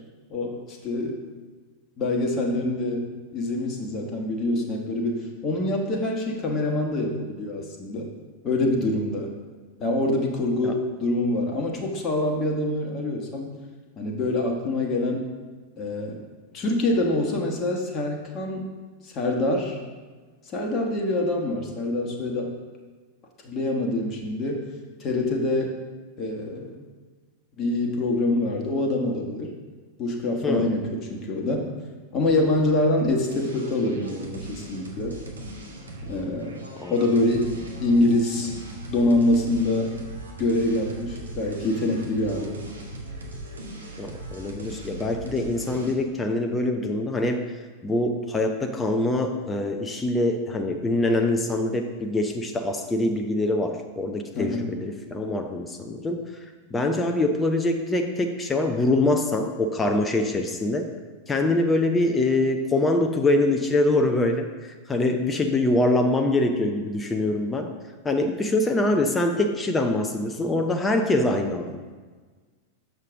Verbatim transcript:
O işte belgesellerini de izlemişsin zaten, biliyorsun hep böyle bir. Onun yaptığı her şeyi kameraman da yapabiliyor aslında. Öyle bir durumda. Yani orada bir kurgu Ya, durumu var. Ama çok sağlam bir adamı arıyorsam hani böyle aklıma gelen e, Türkiye'den olsa mesela Serkan Serdar Serdar diye bir adam var. Serdar soyadı hatırlayamadığım şimdi. T R T'de e, bir programı vardı. O adam olabilir. Bushcraft falan hı. yapıyor çünkü o da. Ama yabancılardan Ed Stafford'ı alırım kesinlikle. E, o da böyle İngiliz donanmasında görev yapmış. Belki yetenekli bir adam. Ya, olabilir. Ya belki de insan biri kendini böyle bir durumda hani bu hayatta kalma e, işiyle hani ünlenen insanlar hep bir geçmişte askeri bilgileri var. Oradaki tecrübeleri falan var bu insanların. Bence abi yapılabilecek direkt tek bir şey var. Vurulmazsan o karmaşa içerisinde kendini böyle bir e, komando tugayının içine doğru böyle hani bir şekilde yuvarlanmam gerekiyor gibi düşünüyorum ben. Hani düşünsene abi, sen tek kişiden bahsediyorsun. Orada herkes aynı adam.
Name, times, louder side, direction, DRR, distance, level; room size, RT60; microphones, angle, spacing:
voice 1, 0.3-1.2 2.0-8.1 8.4-9.3 9.8-13.5 14.0-15.3 15.8-16.2 16.5-18.7 19.0-19.8 20.5-22.5 23.4-24.6 25.0-25.7 26.2-26.8 27.6-29.5 30.0-31.7 32.1-35.2 36.0-36.6 36.9-37.5 37.8-38.5 38.9-39.9 40.4-42.6 54.3-54.7, left 2 dB, 30° left, 1 dB, 1.2 m, -25 dB
sound 1, 33.2-45.9, right 1 dB, 70° right, 1.1 m, -39 dB
voice 2, 44.0-47.4 47.8-56.2 56.7-60.9 61.3-67.7 68.0-71.8, left 2 dB, 15° left, 4 dB, 0.6 m, -24 dB
6.6 x 6.6 x 3.6 m, 1.4 s
figure-of-eight pair, 90°, 0 cm